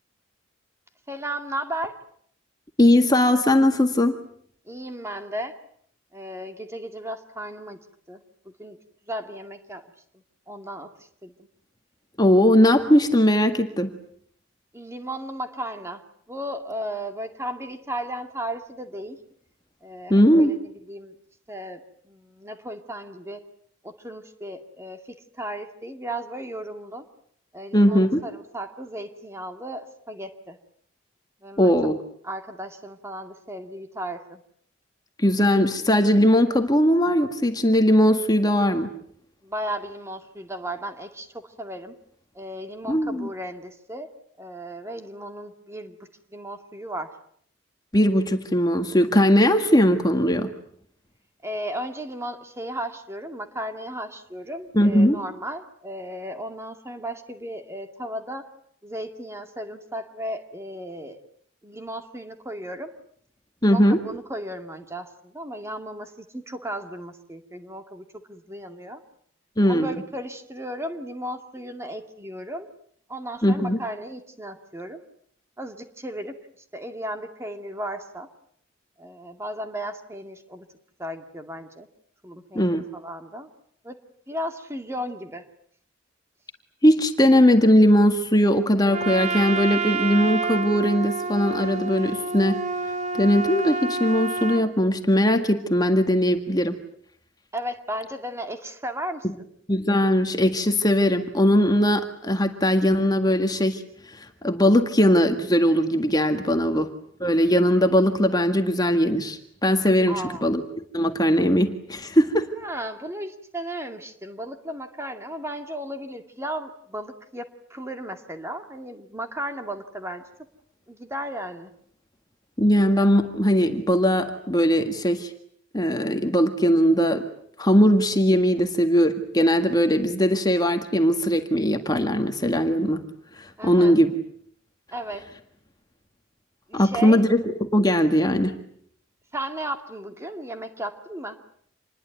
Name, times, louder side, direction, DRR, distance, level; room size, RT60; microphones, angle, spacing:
voice 1, 1.1-2.0 4.7-5.6 6.1-7.8 8.1-8.8 9.1-9.8 10.5-10.9 11.2-11.5 14.7-16.0 16.3-19.2 19.8-21.2 21.5-23.4 23.8-27.1 27.5-30.6 31.4-31.7 32.2-34.4 39.4-41.9 42.3-44.1 44.4-47.1 51.4-58.5 58.8-61.2 61.6-62.9 63.6-69.0 69.7-72.7 73.1-75.0 75.6-76.4 76.7-78.3 79.0-80.7 81.0-81.9 82.2-83.5 83.8-84.0 84.3-85.5 97.5-99.5 106.6-106.8 110.1-110.5 112.6-120.2 120.9-121.7 133.6-134.0 134.9-135.3 136.7-137.3 139.3-141.4, right 1 dB, 15° right, 7 dB, 2.3 m, -35 dB
voice 2, 2.8-4.2 12.2-13.9 20.1-20.5 27.7-28.2 31.6-32.0 35.2-38.9 42.9-43.3 47.9-50.5 54.7-55.2 63.6-64.0 69.6-69.9 73.4-73.8 82.6-82.8 86.8-92.6 93.1-96.8 99.7-103.8 104.1-106.9 107.2-112.5 122.6-125.3 125.7-127.2 127.6-133.0 133.4-134.1 136.7-138.5, equal, 20° left, 6 dB, 1.9 m, -20 dB
Trumpet, 88.9-94.7, right 3 dB, 35° right, 3.3 m, -28 dB
27.5 x 21.5 x 9.2 m, 0.64 s
head